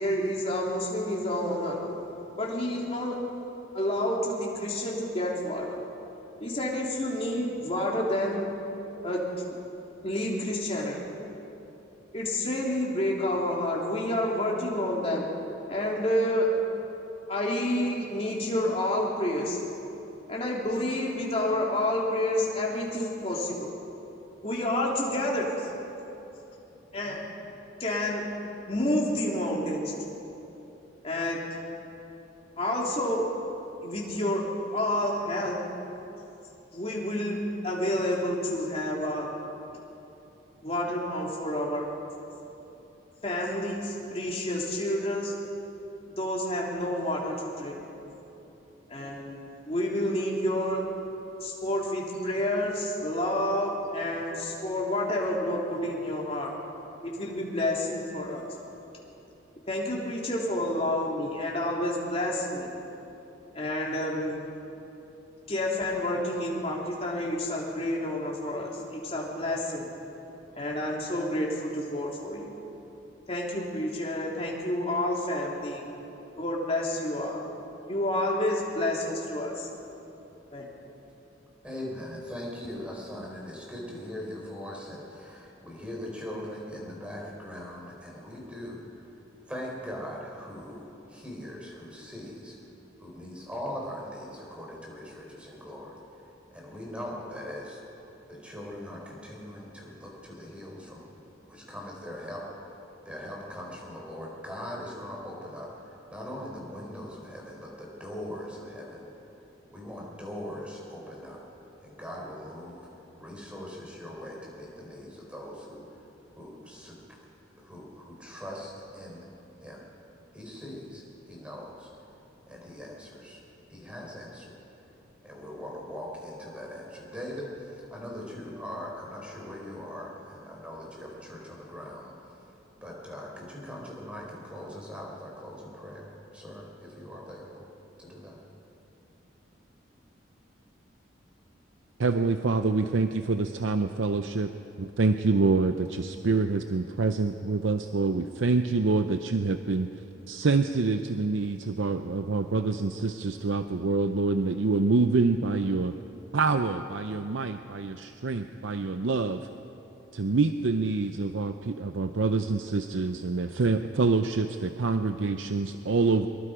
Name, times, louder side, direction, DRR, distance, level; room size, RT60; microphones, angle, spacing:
voice 1, 0.0-1.8 2.3-3.2 3.7-5.8 6.4-8.5 9.0-9.5 10.0-11.0 12.1-15.3 15.7-16.5 17.3-19.6 20.3-23.7 24.4-25.7 26.9-27.2 27.8-28.2 28.7-29.9 31.0-31.4 32.6-33.3 33.8-34.4 34.7-35.6 36.7-39.3 40.6-41.9 43.2-45.3 46.2-47.8 48.9-49.4 49.6-50.8 51.4-56.5 57.0-58.4 59.7-62.7 63.5-64.4 65.5-69.9 70.5-72.6 73.3-75.9 76.4-77.4 77.8-79.7 80.5-80.7, left 1 dB, 30° left, -3 dB, 3.3 m, -29 dB
voice 2, 81.6-89.2 89.5-92.6 93.0-96.0 96.5-97.8 98.3-101.0 101.5-102.4 103.0-109.1 109.7-111.4 111.8-112.9 113.2-116.0 116.3-117.0 117.6-119.3 119.6-119.8 120.3-121.9 122.5-123.4 123.7-124.5 125.2-132.5 132.8-137.7 138.0-138.4, left 1 dB, 5° right, -2 dB, 4.1 m, -41 dB
voice 3, 142.0-144.5 144.8-155.9 156.3-159.4 160.1-166.3, right 3 dB, 85° right, 8 dB, 0.6 m, -26 dB
24.0 x 21.5 x 5.0 m, 3.0 s
head